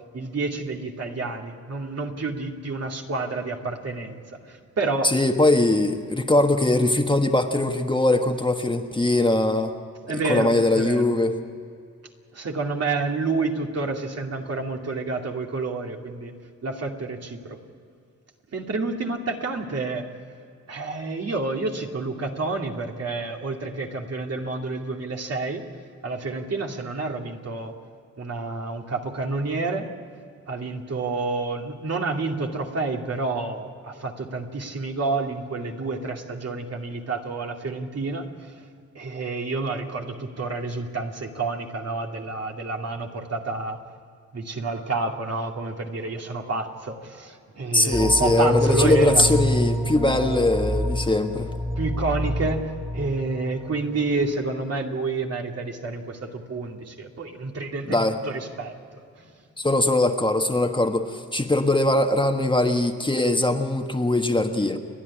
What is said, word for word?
il dieci degli italiani, non, non più di, di una squadra di appartenenza. Però Sì, poi ricordo che rifiutò di battere un rigore contro la Fiorentina è con la maglia vero, della è vero. Juve. Secondo me lui tuttora si sente ancora molto legato a quei colori, quindi l'affetto è reciproco. Mentre l'ultimo attaccante, eh, io, io cito Luca Toni perché oltre che campione del mondo nel duemilasei, alla Fiorentina se non erro ha vinto una- un capocannoniere, ha vinto, non ha vinto trofei però ha fatto tantissimi gol in quelle due o tre stagioni che ha militato alla Fiorentina e io ricordo tuttora l'esultanza iconica, no, della, della mano portata vicino al capo, no, come per dire io sono pazzo. E- Sì, o, sì, o è una pazzo delle lo era, celebrazioni più belle di sempre. più iconiche e quindi secondo me lui merita di stare in questa top undici e poi un tridente di Dai. tutto rispetto. Sono, sono d'accordo, sono d'accordo. Ci perdoneranno i vari Chiesa, Mutu e Gilardino.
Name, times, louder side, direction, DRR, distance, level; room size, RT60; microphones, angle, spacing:
voice 1, 0.1-5.1 10.1-11.1 12.3-16.3 16.6-17.6 18.5-20.1 20.7-25.6 26.0-27.7 28.2-29.9 30.5-38.7 38.9-43.8 44.3-49.3 51.8-52.6 52.9-59.3, right 3 dB, 55° right, 1 dB, 2.6 m, -29 dB
voice 2, 5.0-9.7 10.1-11.3 47.7-51.5 57.9-58.2 59.6-64.8, left 2 dB, 15° left, 4 dB, 1.4 m, -21 dB
sound 1, 47.9-53.9 54.2-54.3, equal, 10° right, 2.4 m, -27 dB
30.0 x 11.0 x 9.9 m, 2.3 s
cardioid pair, 70°, 30 cm